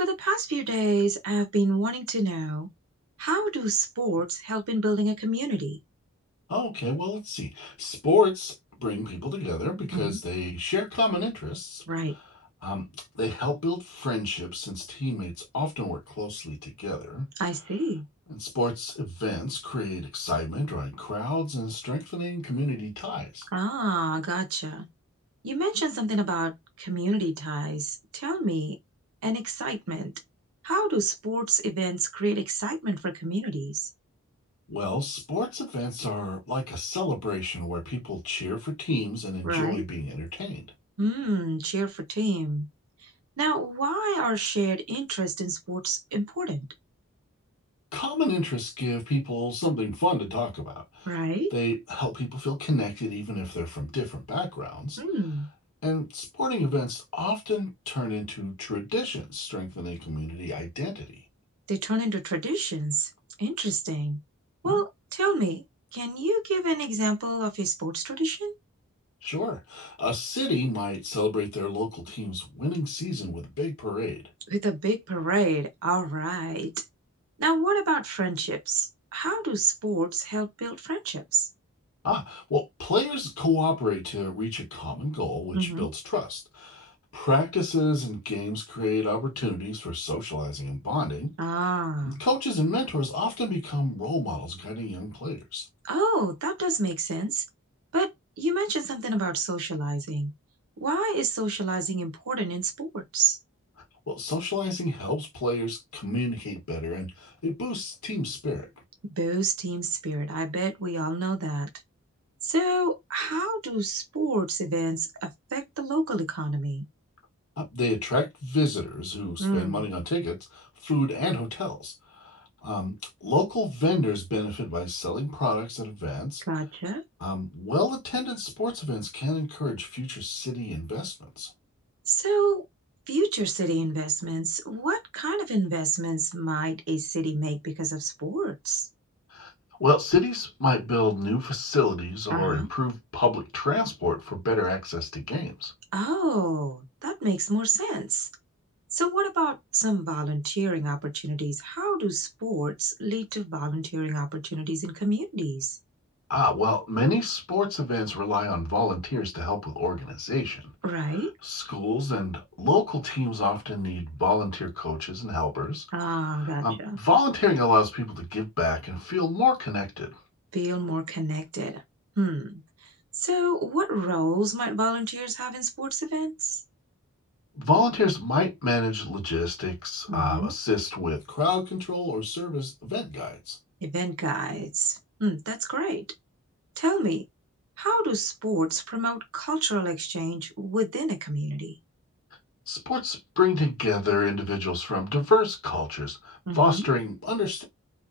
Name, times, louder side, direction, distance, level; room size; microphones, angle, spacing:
voice 1, 0.0-2.7 3.2-5.8 9.9-10.2 11.9-12.1 17.4-18.0 23.5-24.9 25.4-28.8 29.2-30.1 30.6-33.9 39.4-39.8 41.0-42.7 43.0-43.1 43.4-46.7 51.1-51.5 55.0-55.5 61.7-63.1 63.4-64.2 64.6-65.6 65.9-68.5 74.5-76.7 77.4-81.5 85.5-85.9 91.4-92.3 95.8-97.4 97.9-100.3 100.8-103.4 109.0-111.7 112.4-116.8 119.4-119.9 126.5-127.0 132.1-132.6 133.1-138.9 142.3-142.7 145.9-148.3 148.9-155.8 160.8-161.3 165.9-167.0 170.5-171.8 172.2-172.6 173.2-176.6 180.1-180.5 183.8-186.0 186.8-187.2 187.8-191.7 196.5-196.8, right 2 dB, 80° right, 0.7 m, -28 dB
voice 2, 6.5-11.8 12.6-12.9 13.2-17.3 18.3-23.5 34.7-40.6 47.9-51.1 51.5-55.0 55.8-61.1 64.6-64.8 69.2-74.2 82.0-91.3 92.0-95.7 104.1-108.7 117.6-123.0 123.2-126.4 127.2-131.5 139.3-139.5 139.8-145.7 156.3-160.6 161.1-165.8 166.4-170.1 177.6-183.6 192.7-197.6, left 3 dB, 85° left, 1.0 m, -28 dB
3.0 x 2.1 x 2.4 m
head